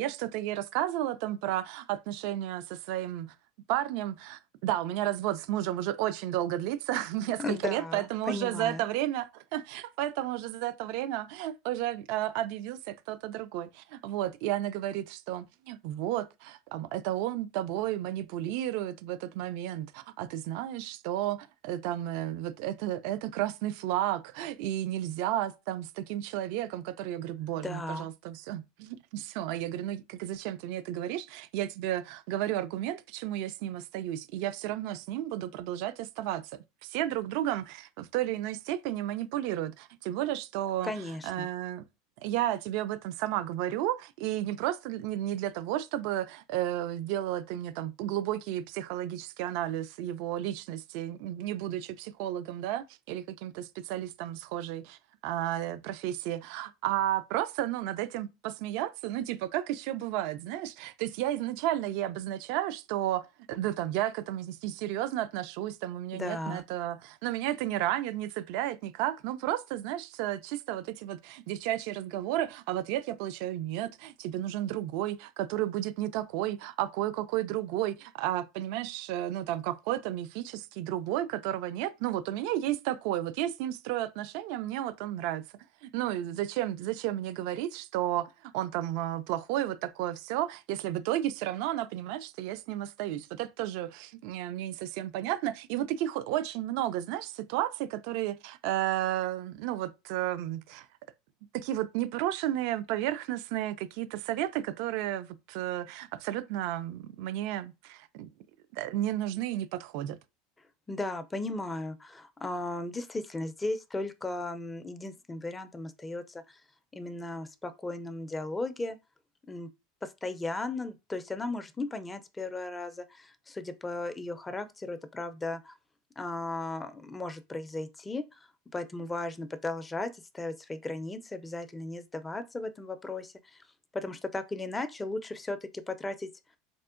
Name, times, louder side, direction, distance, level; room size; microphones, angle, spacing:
voice 1, 0.0-3.3 3.7-36.4 36.8-40.9 41.2-41.9 42.2-85.4 85.8-100.9 101.5-108.3 108.7-110.2, right 13 dB, 65° right, 0.3 m, -32 dB
voice 2, 7.4-8.9 27.6-28.1 40.8-41.5 66.1-66.6 110.9-116.6 116.9-119.0 119.5-119.7 120.0-125.8 126.2-133.6 133.9-136.3, left 2 dB, 15° left, 0.4 m, -36 dB
3.5 x 2.1 x 2.4 m
supercardioid pair, 115°, 0 cm